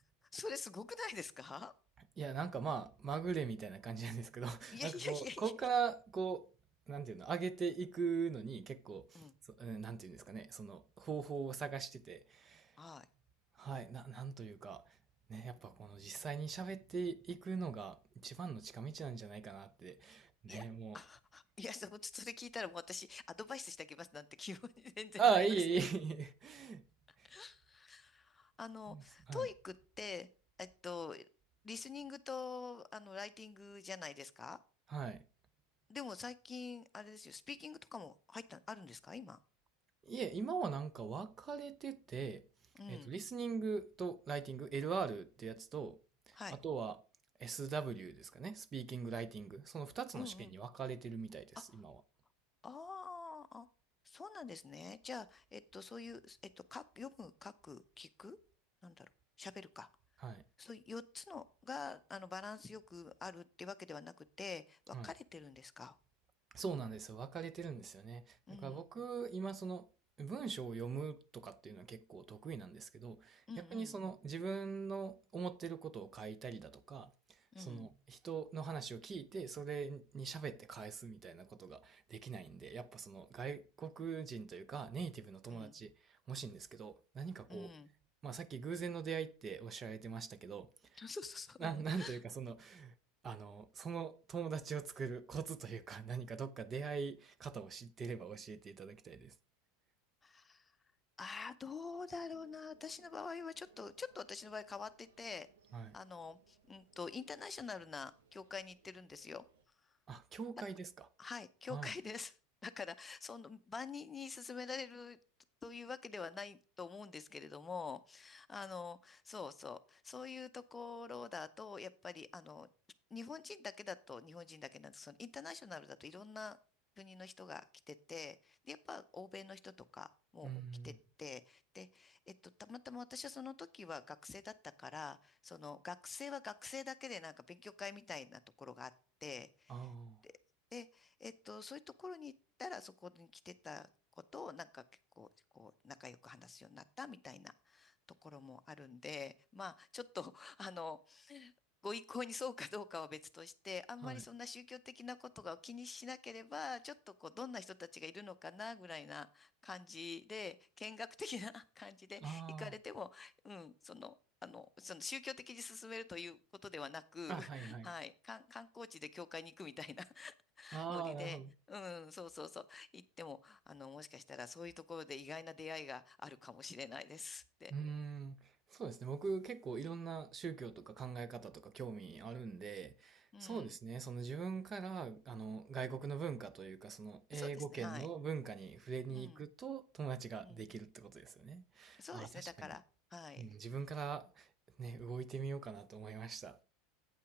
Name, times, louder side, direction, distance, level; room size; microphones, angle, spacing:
voice 1, 0.3-1.7 4.7-5.5 9.1-9.3 12.8-13.1 20.1-20.2 20.5-20.6 20.9-25.5 27.3-30.3 30.6-31.3 31.6-34.6 35.9-39.4 42.8-43.1 46.4-46.6 50.2-50.5 51.6-51.8 52.6-53.7 54.0-56.4 56.7-58.4 58.8-59.1 59.4-59.9 60.6-66.0 68.5-68.9 73.5-74.0 77.5-77.9 85.5-85.7 87.5-87.9 91.0-92.2 100.2-100.6 101.2-105.5 105.9-109.4 111.2-112.4 112.6-115.2 115.6-122.7 123.1-126.6 127.0-130.1 130.3-130.5 130.8-130.9 131.2-132.3 132.6-134.5 134.8-138.9 139.2-139.9 140.2-140.3 140.7-142.3 142.6-143.9 144.3-144.8 145.2-145.3 145.5-147.9 148.2-151.5 151.8-164.1 164.4-171.4 171.7-177.7 183.3-183.7 187.3-188.1 189.1-189.4 190.4-190.7 192.0-192.8 193.1-193.5, left 4 dB, 15° left, 0.6 m, -47 dB
voice 2, 2.2-6.5 6.9-9.3 9.6-12.8 13.6-15.0 15.3-21.0 25.2-26.8 27.2-27.3 28.9-29.5 34.9-35.2 40.1-42.5 42.9-46.0 46.3-47.0 47.4-52.0 60.2-60.4 64.9-65.1 66.5-69.9 70.2-87.7 88.2-91.0 91.6-92.9 93.2-99.3 105.7-105.9 110.1-111.1 111.7-111.9 130.4-131.0 139.7-140.2 154.0-154.2 162.2-162.7 167.3-167.9 170.7-171.5 177.7-192.7 193.4-194.5 194.8-196.6, right 5 dB, 25° right, 0.5 m, -42 dB
sound 1, 101.8-109.6, right 6 dB, 85° right, 1.2 m, -68 dB
8.9 x 5.6 x 5.0 m
supercardioid pair, 120°, 0 cm